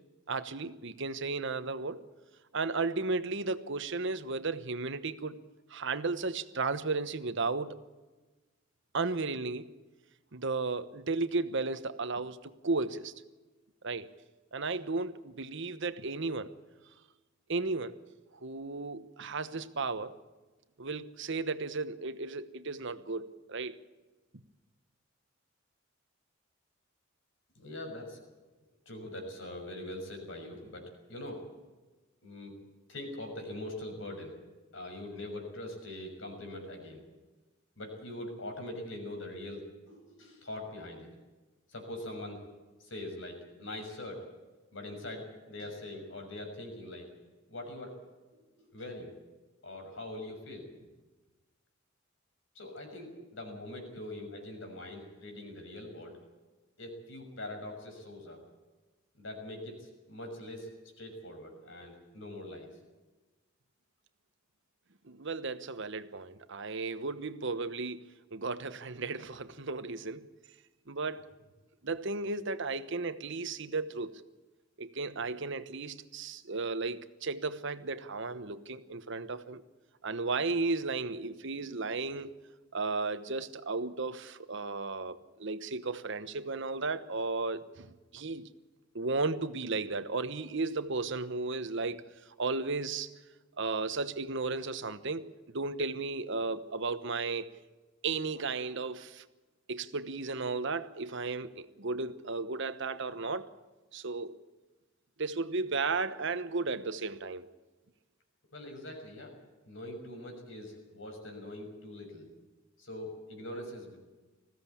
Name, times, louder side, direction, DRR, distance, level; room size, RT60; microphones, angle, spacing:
voice 1, 0.3-2.0 2.5-5.4 5.7-7.8 8.9-9.7 10.3-13.1 13.8-14.1 14.5-16.5 17.5-18.0 18.4-20.1 20.8-23.8 65.0-70.3 70.9-71.3 71.8-74.2 74.8-79.6 80.0-82.3 82.7-88.5 88.9-92.0 92.4-93.1 93.6-95.3 95.5-97.5 98.0-99.2 99.7-103.4 103.9-104.3 105.2-107.5, right 3 dB, 65° right, 12 dB, 1.2 m, -34 dB
voice 2, 27.5-28.2 28.9-31.5 32.2-32.5 32.9-34.4 34.7-37.0 37.8-41.1 41.7-42.4 42.8-44.3 44.7-47.1 47.5-48.0 48.3-49.1 49.6-50.7 52.5-56.2 56.8-58.4 59.2-60.7 61.0-62.7 108.5-109.4 109.6-112.3 112.8-114.0, left 1 dB, 65° left, 4 dB, 6.4 m, -43 dB
20.5 x 16.0 x 8.5 m, 1.2 s
head